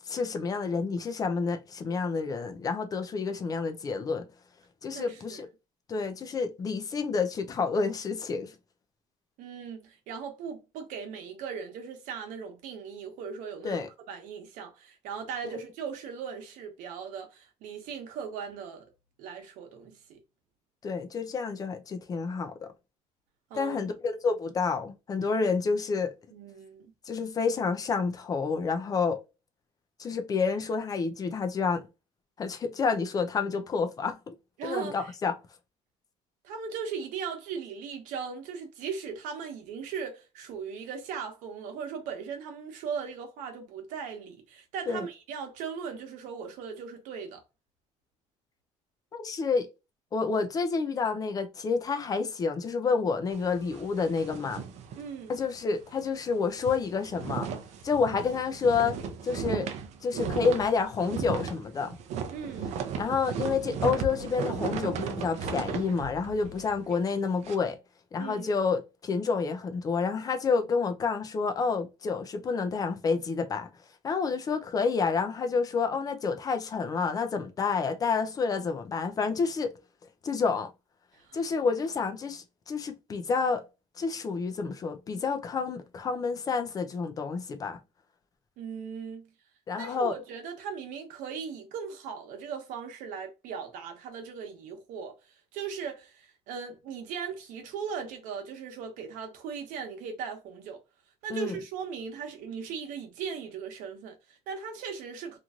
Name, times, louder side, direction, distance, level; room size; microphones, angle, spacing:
voice 1, 0.1-4.3 4.8-5.5 5.9-8.5 13.6-13.9 20.8-22.7 23.5-26.1 27.1-29.2 30.0-31.8 32.4-34.3 34.6-35.3 44.9-45.1 49.1-49.7 50.1-54.6 55.3-57.5 57.8-59.0 59.2-59.7 60.0-62.0 63.0-67.8 68.1-73.7 74.0-79.7 80.2-80.7 81.3-83.6 84.0-87.8 89.7-90.1 101.3-101.6, left 5 dB, 30° left, 0.4 m, -29 dB
voice 2, 4.9-5.4 9.4-18.8 19.2-20.2 23.5-23.8 26.3-26.9 34.6-35.1 36.4-47.4 55.0-55.4 62.3-62.8 68.2-68.5 81.2-81.4 88.6-89.2 89.8-95.2 95.5-100.8 101.2-105.4, right 6 dB, 90° right, 1.0 m, -38 dB
sound 1, 53.3-55.6 55.9-56.0 56.4-67.5, right 6 dB, 60° right, 0.6 m, -36 dB
3.0 x 2.6 x 2.3 m
cardioid pair, 155°, 13 cm